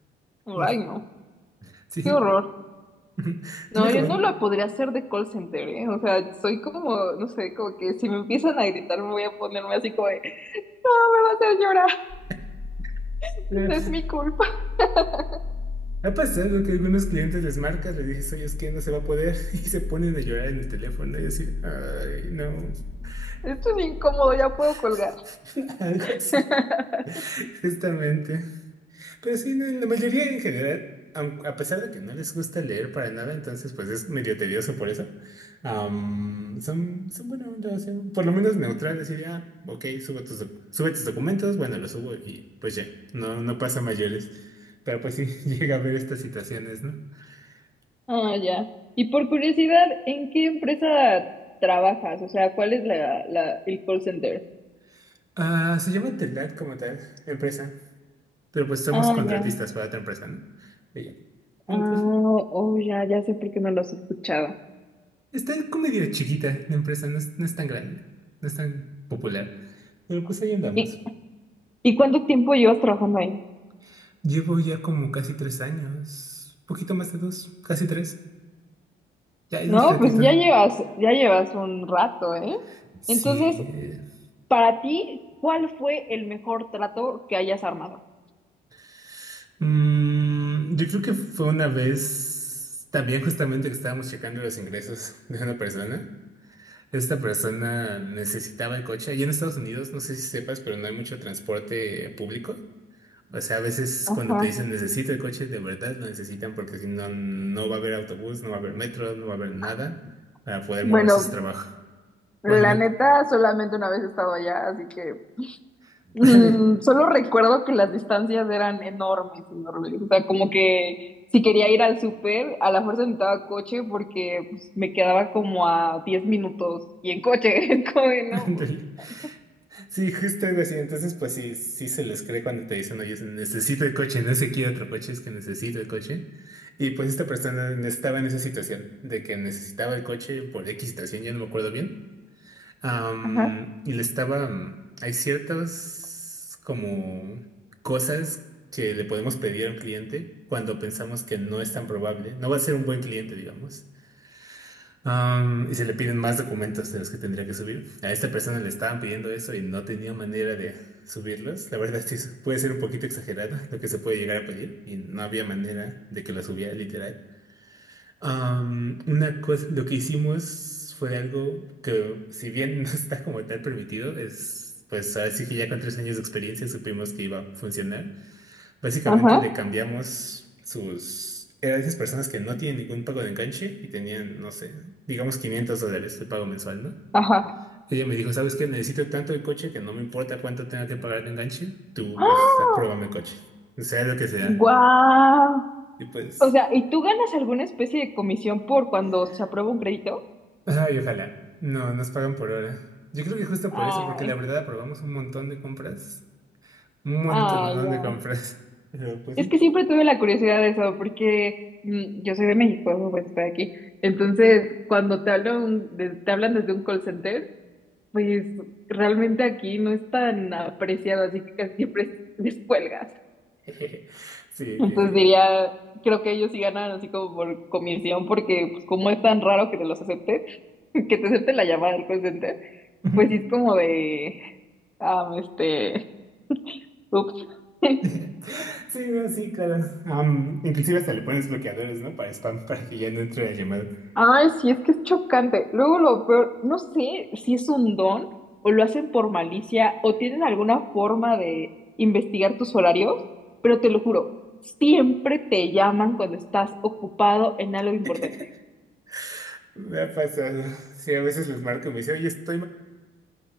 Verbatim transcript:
Ay, no, qué Sí. horror. No, Tienes yo no razón. lo podría hacer de call center, ¿eh? O sea, soy como, no sé, como que si me empiezan a gritar me voy a ponerme así como de, no, me va a hacer llorar, no es mi culpa. Ha pasado que algunos clientes les marcas, les dices, oye, es que no se va a poder, y se ponen a llorar en el teléfono y así, ay, no. Esto es incómodo, ya puedo colgar. Algo así, justamente. Pero sí, no, la mayoría en general, aun- a pesar de que no les gusta leer para nada, entonces pues es medio tedioso por eso. am, son, son buena onda, o sea, por lo menos neutral, decir, ah, ok, sube tus, doc- sube tus documentos, bueno, los subo y pues ya, no, no pasa mayores. Pero pues sí, llega a haber estas situaciones, ¿no? Ah, ya. Y por curiosidad, ¿en qué empresa trabajas? O sea, ¿cuál es la, la, el call center? Ah, se llama Telat como tal, empresa. Pero pues somos Ah, ya. contratistas para otra empresa, ¿no? Y ya. Y pues sí. Ah, oh, ya, ya sé por qué no los escuchaba. Está como medio chiquita la empresa, no es, no es tan grande, no es tan popular. Pero pues ahí andamos. ¿Y, ¿y cuánto tiempo llevas trabajando ahí? Llevo ya como casi tres años, poquito más de dos, casi tres. Ya, ya es No, pues ratito. ya llevas, ya llevas un rato, ¿eh? Entonces, Sí. para ti, ¿cuál fue el mejor trato que hayas armado? Mm, yo creo que fue una vez, también justamente que estábamos checando los ingresos de una persona. Esta persona necesitaba el coche. Allá en Estados Unidos, no sé si sepas, pero no hay mucho transporte público. O sea, a veces cuando te dicen Ajá. necesito el coche, de verdad lo necesitan porque si no, no va a haber autobús, no va a haber metro, no va a haber nada para poder moverse a su Bueno, trabajo. Bueno, la me- neta, solamente una vez he estado allá, así que mm, solo recuerdo que las distancias eran enormes, enormes. O sea, como que si quería ir al súper, a la fuerza necesitaba coche porque pues, me quedaba como a diez minutos y en coche. Es como de, no, pues, sí, justo algo así. Entonces, pues sí, sí se les cree cuando te dicen, oye, necesito el coche, no se quiere otro coche, es que necesito el coche. Y pues esta persona estaba en esa situación de que necesitaba el coche por X situación, ya no me acuerdo bien. ajá. Am, y le estaba, hay ciertas como cosas que le podemos pedir a un cliente cuando pensamos que no es tan probable, no va a ser un buen cliente, digamos. Am, y se le piden más documentos de los que tendría que subir. A esta persona le estaban pidiendo eso y no tenía manera de subirlos. La verdad es que puede ser un poquito exagerado lo que se puede llegar a pedir y no había manera de que lo subiera literal. Am, una cosa, lo que hicimos fue algo que, si bien no está como tal permitido, es, pues así que ya con tres años de experiencia supimos que iba a funcionar. Básicamente le Ajá. cambiamos sus... Eran esas personas que no tienen ningún pago de enganche y tenían, no sé, digamos quinientos dólares de pago mensual, ¿no? Ajá. Ella me dijo, ¿sabes qué? Necesito tanto el coche que no me importa cuánto tenga que pagar de enganche, tú pues apruébame el coche, sea lo que sea. ¡Guau! Y O pues sea, ¿y tú ganas alguna especie de comisión por cuando se aprueba un crédito? ay, ojalá. No, nos pagan por hora. Yo creo que justo por eso, porque la Ay, verdad aprobamos un montón de compras. Un ah, montón de ya. compras. Pero pues Es que sí. siempre tuve la curiosidad de eso, porque mm, yo soy de México, pues estoy aquí. Entonces, cuando te hablan, de- te hablan desde un call center, pues realmente aquí no es tan apreciado, así que casi siempre descuelgas. Sí, Entonces que... diría, creo que ellos sí ganan así como por comisión, porque pues como es tan raro que te los acepten, que te acepten la llamada del call center, pues sí es como de, ah, este, ups. Sí, no, sí, claro. Am, inclusive hasta le pones bloqueadores, ¿no? Para spam, para que ya no entre la llamada. Ay, sí, es que es chocante. Luego lo peor, no sé si es un don o lo hacen por malicia o tienen alguna forma de investigar tus horarios, pero te lo juro, siempre te llaman cuando estás ocupado en algo importante. Me ha pasado. Sí, a veces les marco y me dice, oye, estoy mal.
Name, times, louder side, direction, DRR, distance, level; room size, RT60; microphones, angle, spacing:
voice 1, 0.5-1.0 2.0-2.4 3.7-12.0 13.2-15.2 23.4-25.1 26.0-27.0 48.1-48.7 49.0-51.2 51.6-54.4 58.9-59.5 61.7-63.9 64.2-64.5 70.8-70.9 71.8-73.4 79.7-82.6 83.1-83.5 84.5-85.2 85.4-88.0 104.1-104.5 109.6-109.7 110.8-111.3 112.4-115.6 116.1-121.1 121.3-128.7 143.2-143.5 179.1-179.4 187.1-187.5 192.2-192.8 194.4-195.6 196.4-200.2 203.7-204.3 207.3-208.2 209.4-211.6 211.8-213.7 214.0-217.5 218.1-218.5 218.9-222.1 222.4-223.1 224.8-225.7 226.0-230.6 230.9-232.5 233.2-234.5 235.0-236.0 236.7-236.8 237.1-237.5 237.8-238.0 244.2-248.3 248.6-251.7 252.0-253.2 253.6-254.2 254.8-256.7 257.0-258.2, left 1 dB, 5° left, 10 dB, 0.5 m, -21 dB
voice 2, 1.6-2.2 3.2-4.2 13.5-13.9 16.0-22.8 23.0-23.4 24.6-24.8 25.3-26.4 27.1-28.5 28.9-30.8 31.1-47.6 54.9-55.1 55.4-57.7 58.5-61.1 61.7-62.2 65.3-68.0 68.4-69.8 70.1-70.9 73.8-78.1 79.5-80.3 82.7-82.8 83.0-84.0 88.7-96.1 96.6-102.6 103.1-109.9 110.5-111.7 112.5-112.8 115.8-115.9 116.2-116.5 128.3-129.4 129.7-141.9 142.5-147.4 147.8-148.4 148.7-150.2 150.5-153.8 154.2-167.1 167.7-186.9 187.9-192.4 192.7-193.4 193.8-194.5 196.0-196.4 200.7-201.3 201.6-202.8 203.1-206.2 206.6-208.6 208.9-209.5 223.6-225.2 233.0-233.2 238.0-244.1 259.1-262.6, right 2 dB, 15° right, 7 dB, 0.8 m, -28 dB
sound 1, 12.1-24.6, left 3 dB, 80° left, 1.7 m, -31 dB
14.0 x 5.5 x 2.9 m, 1.4 s
cardioid pair, 90°, 20 cm